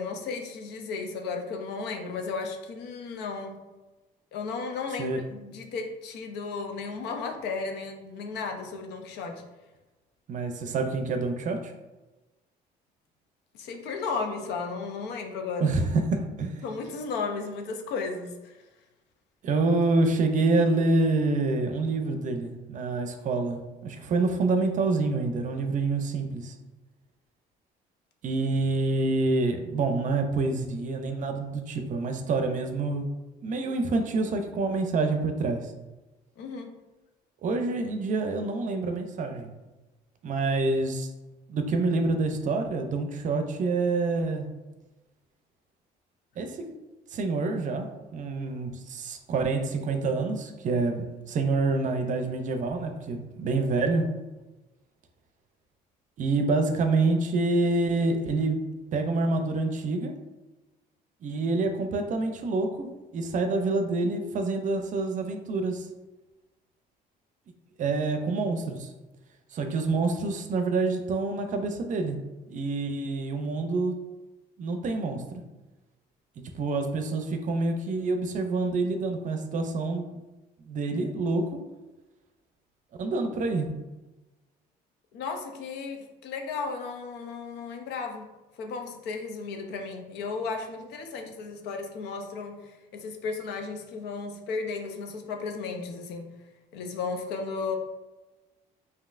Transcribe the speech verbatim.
Eu não sei te dizer isso agora, porque eu não lembro, mas eu acho que não. Eu não, não lembro Você, de ter tido nenhuma matéria, nem, nem nada sobre Don Quixote. mas você sabe quem que é Don Quixote? Sei por nome só, não, não lembro agora. São muitos nomes, muitas coisas. Eu cheguei a ler um livro dele na escola. Acho que foi no fundamentalzinho ainda, era um livrinho simples. E, bom, não é poesia nem nada do tipo, é uma história mesmo, meio infantil, só que com uma mensagem por trás. Uhum. Hoje em dia eu não lembro a mensagem, mas do que eu me lembro da história, Don Quixote é esse senhor já, uns quarenta, cinquenta anos, que é senhor na idade medieval, né? Porque bem velho. E basicamente ele pega uma armadura antiga e ele é completamente louco e sai da vila dele fazendo essas aventuras é, com monstros. Só que os monstros, na verdade, estão na cabeça dele. E o mundo não tem monstro. E, tipo, as pessoas ficam meio que observando ele lidando com a situação dele, louco, andando por aí. Nossa, que, que legal, eu não, não, não lembrava. Foi bom você ter resumido pra mim. E eu acho muito interessante essas histórias que mostram esses personagens que vão se perdendo assim, nas suas próprias mentes, assim. Eles vão ficando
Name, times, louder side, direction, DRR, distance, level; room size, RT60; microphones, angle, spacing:
voice 1, 0.0-3.5 4.3-9.4 13.5-15.7 16.6-18.6 36.4-36.7 85.1-88.3 88.6-96.3 96.7-97.8, left 4 dB, 85° left, 4 dB, 0.6 m, -34 dB
voice 2, 10.3-11.7 15.6-16.6 19.4-26.5 28.2-33.1 33.4-35.6 37.4-39.5 40.2-41.1 41.5-44.5 46.4-46.6 47.1-54.1 56.2-58.6 58.9-60.2 61.2-65.8 67.8-68.9 69.5-72.2 72.5-74.0 74.6-75.4 76.4-80.1 80.6-81.6 83.0-83.7, right 3 dB, 50° right, 6 dB, 0.5 m, -27 dB
5.2 x 2.8 x 2.5 m, 1.1 s
cardioid pair, 110°, 17 cm